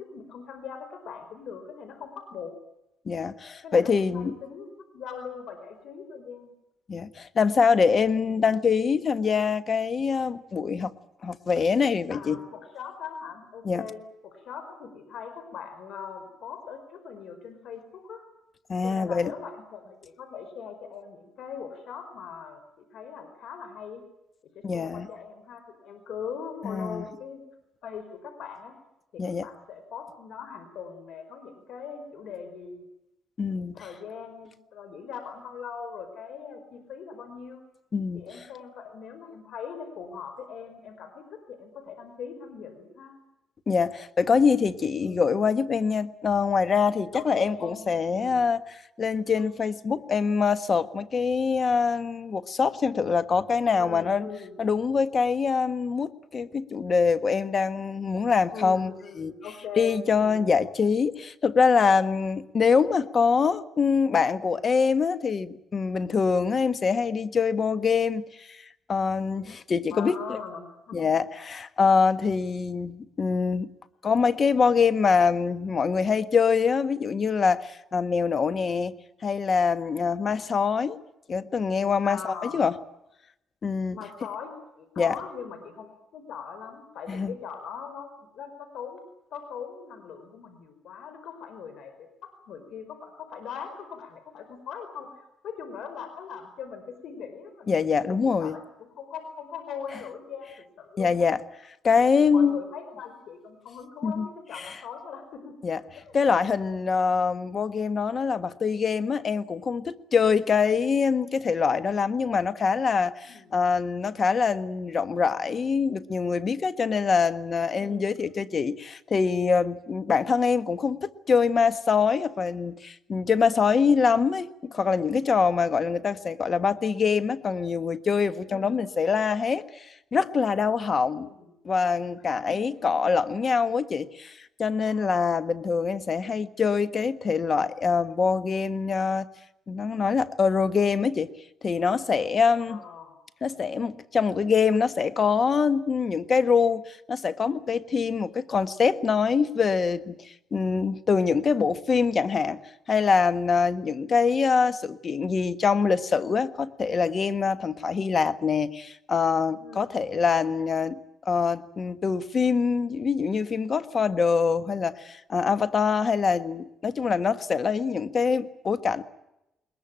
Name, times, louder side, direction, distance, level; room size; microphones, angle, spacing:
voice 1, 0.0-2.5 3.6-6.5 8.2-8.4 12.1-18.2 18.8-24.0 24.5-27.4 27.8-28.7 29.1-32.9 33.6-37.6 38.1-43.2 45.0-45.4 47.1-48.4 53.8-54.5 58.5-60.5 69.9-71.1 82.0-82.6 83.9-85.9 86.1-89.0 89.3-97.7 98.4-101.3 102.0-105.5 105.9-106.2 113.2-113.6 117.7-118.2 128.5-128.8 131.1-131.5 132.7-132.9 134.8-135.3 142.6-143.1 159.6-159.9, left 6 dB, 75° left, 5.0 m, -41 dB
voice 2, 3.0-4.4 6.9-10.9 11.2-12.4 13.6-13.8 18.7-19.3 24.6-25.1 26.6-27.0 29.2-29.4 33.4-33.7 37.9-38.2 43.7-54.3 54.6-59.3 59.8-70.4 70.9-73.7 74.0-78.9 79.2-81.0 81.3-82.7 83.6-84.0 85.0-85.2 87.1-87.3 97.7-98.6 101.0-101.4 101.8-102.6 104.0-104.3 104.5-104.8 105.6-105.8 106.1-131.3 131.6-139.3 139.7-141.3 141.6-142.8 143.4-152.6 152.9-161.0 161.2-169.0, left 5 dB, 45° left, 1.5 m, -24 dB
21.5 x 21.5 x 9.0 m
cardioid pair, 90°, 0 cm